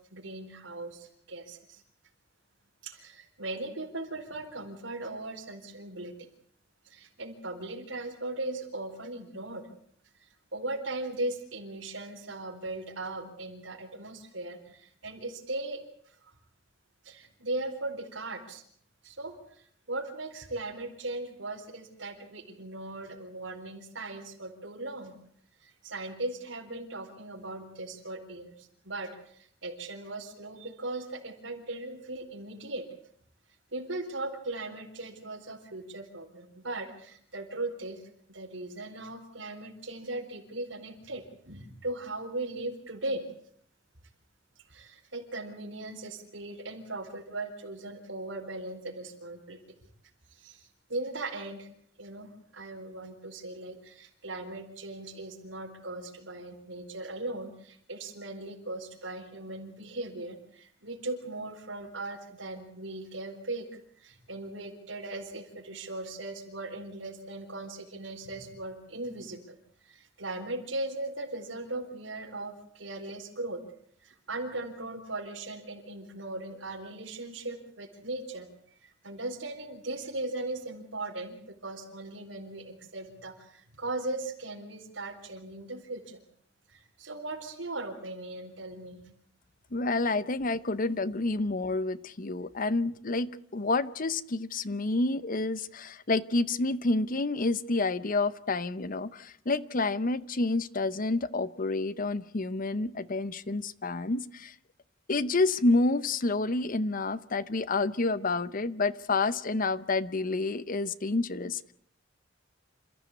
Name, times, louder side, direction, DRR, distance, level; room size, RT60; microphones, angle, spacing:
voice 1, 0.1-1.8 2.8-6.3 6.8-9.7 10.5-16.2 17.0-18.6 19.0-25.1 25.6-32.9 33.7-38.0 38.3-43.2 44.7-49.6 50.3-51.7 52.0-63.7 64.0-69.6 69.9-73.6 74.0-78.5 78.8-86.2 86.7-89.0, right 2 dB, 75° right, 4 dB, 4.2 m, -38 dB
voice 2, 89.7-104.5 105.1-111.7, left 3 dB, 45° left, 17 dB, 0.8 m, -29 dB
28.0 x 14.5 x 8.4 m, 0.65 s
head